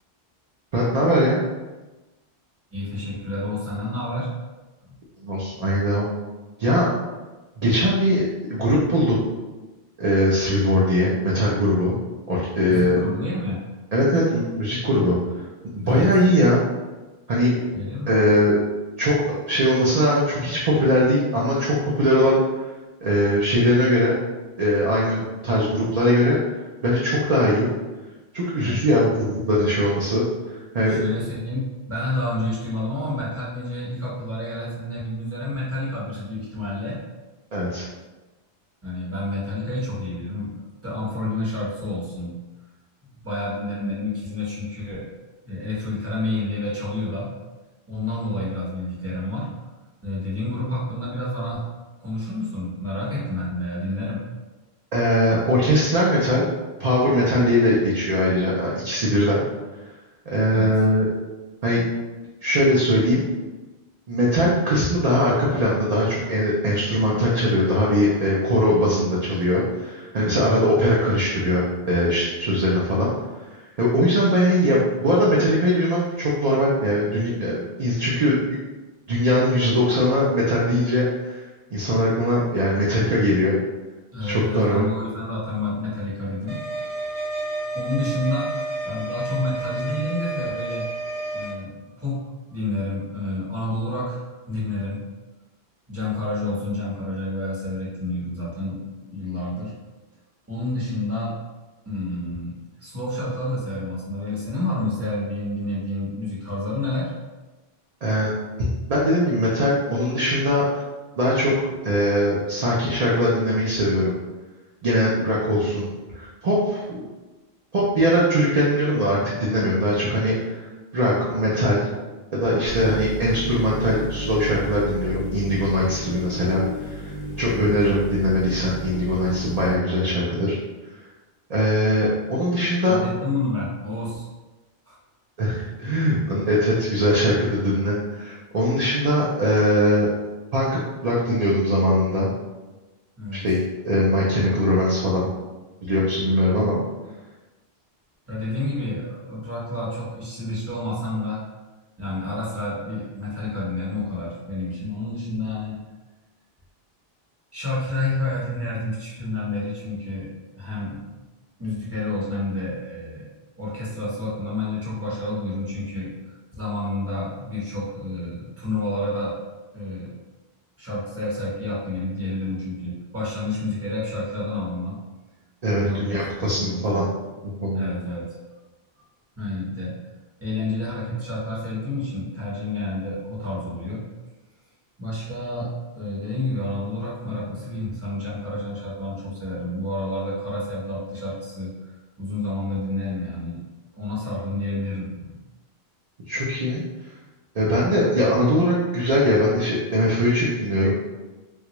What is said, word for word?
Fırat ne haber ya? İyi teşekkürler. O senden ne haber? Olsun aynı devam. Ya geçen bir grup buldum. E, Civil War diye. Metal grubu. Or- Müzik e, grubu değil mi? evet evet mü- müzik grubu. Bayağı iyi ya. Hani Öyle mi? e, çok şey olmasına rağmen çok hiç popüler değil. Ama çok popüler olan e, şeylerine göre e, aynı tarz gruplara göre bence çok daha iyi. Çok üzücü ya bu grupların şey olması. Yani Şöyle söyleyeyim. Ben de daha önce hiç duymadım ama metal deyince ilk akıllara gelen senin de bildiğin üzere Metallica'dır büyük ihtimalle. evet. Hani ben Metallica'yı çok iyi bilirim. The Unforgiven şarkısı olsun. Bayağı dinlerim benim ikizim de çünkü e, elektro gitara meyilli ve çalıyor da. Ondan dolayı biraz bildiklerim var. E, dediğin grup hakkında biraz bana konuşur musun? Merak ettim ben de ya dinlerim. E, orkestral metal, power metal diye de geçiyor ayrıca. İkisi birden. Evet. Ee, hani şöyle söyleyeyim. Metal kısmı daha arka planda, daha çok en- enstrümantal çalıyor. Daha bir e, koro bazında çalıyor. Hani mesela arada opera karıştırıyor e, ş- sözlerine falan. E, o yüzden bayağı iyi. Ya, bu arada Metallica'yı duyman çok normal. Yani dünya, e, iz- çünkü dünyanın yüzde doksanına metal deyince insan aklına yani Metallica geliyor. Evet Çok evet normal. ben de o yüzden zaten Metallica dedim. Onun dışında ben daha çok metalci değilimdir de öyle e, pop dinlerim. E, Anadolu rock dinlerim. Cem Karaca olsun. Cem Karaca'yı bayağı severek dinliyorum zaten yıllardır. Onun dışında hmm, slow şarkıları da severim aslında. Böyle senin var mı sevdiğin, dinlediğin müzik tarzları neler? Ee, ben dediğim gibi metal, onun dışında daha çok e, sakin şarkılar dinlemeyi seviyorum. Gene rock olsun. Pop, pop bir ara çocukken dinliyordum da artık dinlemiyorum. Daha çok hani rock, metal ya da işte hani enstrümantal slow şarkılar dinliyorum. Indigo Nights gibi mesela. Çok öneririm dinlemediysen. Indigo Nights'ın bayağı güzel şarkıdır. Ee, onun dışında Kaydettim bunu ben. Oğuz. evet evet güzel şarkıdır dinle. Onun dışında ee, punk rock dinliyordum zamanında. Şey, Evet. e, My Chemical Romance falan biliyor musun bilmiyorum ama. Ya dediğim gibi rock'la çok içli dışlı olmasam da yani ara sıra bir Metallica dinlerim o kadar benim için. Onun dışında yani Şakira'yı bayağı dinlerdim küçüklüğümden beri çünkü hem müzikleri olsun hem de e, orkestrası bakımından bence çok başarılı buluyorum. Çünkü zamanında birçok e, turnuvalara da e, şarkısı ev sahipliği yaptım yani diyebilirim çünkü başlangıç müzikleri hep Şakira'dan aldım ben. Evet, Ondan Dünya dolayı çok Kupası'nı seviyorum. falan. Evet evet. Yani bir de eğlenceli hareketli şarkılar sevdiğim için tercihim genelde o tarz oluyor. Başka e, dediğim gibi Anadolu rock meraklısı bir insanım. Cem Karaca'nın şarkılarını çok severim. Bu aralarda Kara Sevda adlı şarkısı uzun zamandır dinlerim yani. Ona sardım diyebilirim. Çok iyi. E, ben de ya Anadolu olarak güzel ya. Ben de şey, M F Ö'yü çok dinliyorum.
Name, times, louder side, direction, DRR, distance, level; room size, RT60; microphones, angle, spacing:
voice 1, 0.7-1.4 5.2-6.1 6.6-6.9 7.6-9.3 10.0-12.0 12.3-13.0 13.9-15.4 15.7-16.6 17.3-17.6 18.1-18.6 19.0-22.6 23.0-24.1 24.6-26.4 26.8-27.7 28.3-31.0 37.5-37.8 54.9-56.5 56.8-59.4 60.3-61.1 61.6-61.9 62.4-63.2 64.1-73.1 73.8-78.6 79.1-81.4 81.7-83.6 84.2-84.8 108.0-108.3 108.6-110.8 111.2-114.2 114.8-117.0 117.7-120.6 120.9-121.9 122.3-130.6 131.5-133.0 135.4-140.1 140.5-142.3 143.4-143.6 143.8-145.3 145.8-146.8 175.6-177.1 177.4-177.8 196.3-196.8 197.5-201.0, equal, 50° right, -6 dB, 0.6 m, -21 dB
voice 2, 2.7-4.3 5.5-5.6 12.7-13.6 15.8-16.1 17.7-18.2 28.6-28.9 30.9-37.0 38.8-40.5 40.8-42.3 43.1-45.0 45.4-47.3 47.9-49.5 50.0-51.7 52.0-54.2 60.5-60.7 84.1-86.6 87.7-90.8 91.3-95.0 95.9-99.7 100.5-101.4 101.9-107.1 127.5-127.7 132.9-134.2 134.9-135.0 143.2-143.5 148.3-151.4 152.0-155.8 157.5-161.2 161.6-163.3 163.6-169.3 169.7-170.1 170.8-175.0 175.8-177.1 177.7-178.2 179.4-179.9 180.4-184.0 185.0-191.7 192.2-193.6 194.0-195.3, left 2 dB, 15° right, -7 dB, 0.9 m, -29 dB
sound 1, 86.5-91.5, right 2 dB, 80° right, 0.9 m, -30 dB
sound 2, 122.7-129.7, right 1 dB, 50° left, 0.6 m, -33 dB
3.3 x 2.4 x 2.9 m, 1.2 s
omnidirectional pair, 1.1 m